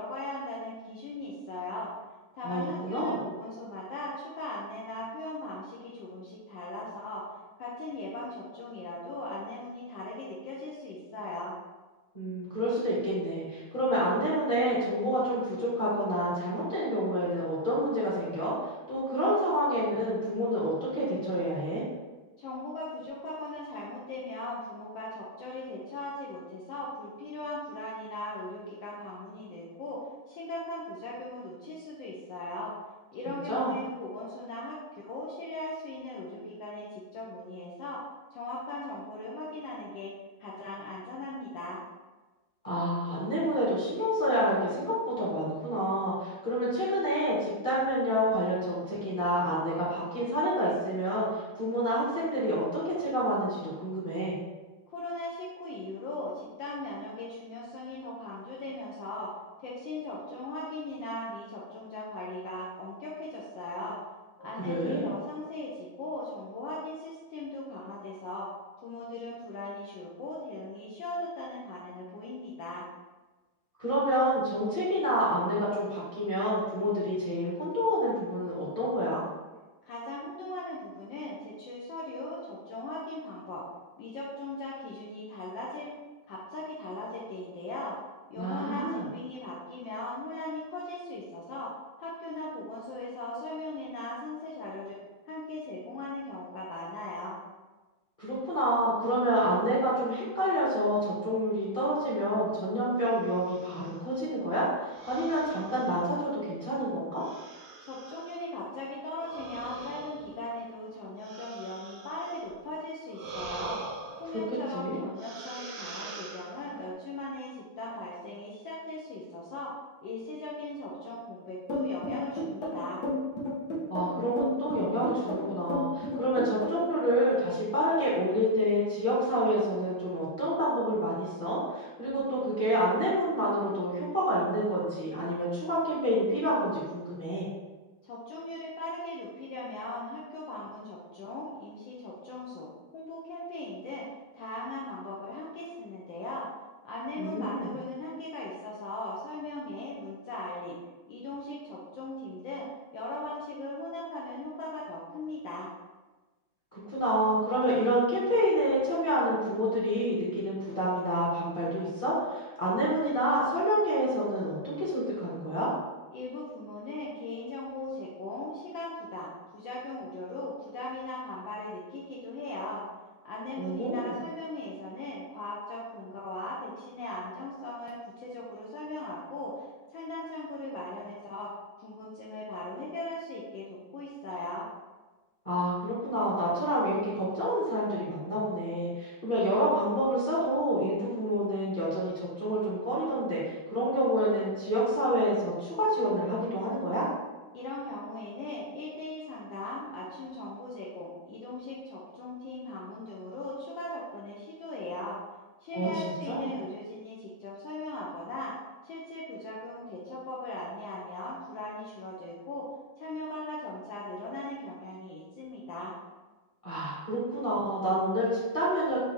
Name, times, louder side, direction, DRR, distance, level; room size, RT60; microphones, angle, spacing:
voice 1, 0.0-1.9 2.3-7.2 7.6-11.5 22.4-32.7 33.1-34.8 35.0-40.1 40.4-41.8 54.9-59.3 59.6-64.0 64.4-68.5 68.8-72.8 79.9-83.6 84.0-85.9 86.3-88.0 88.3-91.7 92.0-94.9 95.3-97.4 107.8-113.8 114.2-119.7 120.0-123.0 138.0-144.0 144.3-146.5 146.8-150.8 151.1-152.7 152.9-155.7 166.1-172.8 173.2-184.7 197.5-205.2 205.6-208.5 208.8-212.6 213.0-215.9, left 2 dB, 70° left, -4 dB, 1.3 m, -39 dB
voice 2, 2.4-3.2 12.1-21.8 33.3-33.7 42.6-54.3 64.6-65.1 73.8-79.2 88.4-89.0 98.2-107.2 114.5-115.0 123.9-137.5 147.2-147.7 156.7-165.7 173.6-174.1 185.4-197.1 205.7-206.5 216.6-219.0, equal, 20° left, -9 dB, 1.0 m, -28 dB
sound 1, 103.3-104.0 104.9-106.5 107.2-108.4 109.1-112.5 113.1-114.8 115.2-116.9, right 3 dB, 70° right, 1.3 m, -44 dB
sound 2, 121.7-127.0, left 1 dB, 55° left, 1.4 m, -32 dB
5.5 x 2.6 x 3.1 m, 1.2 s
omnidirectional pair, 2.4 m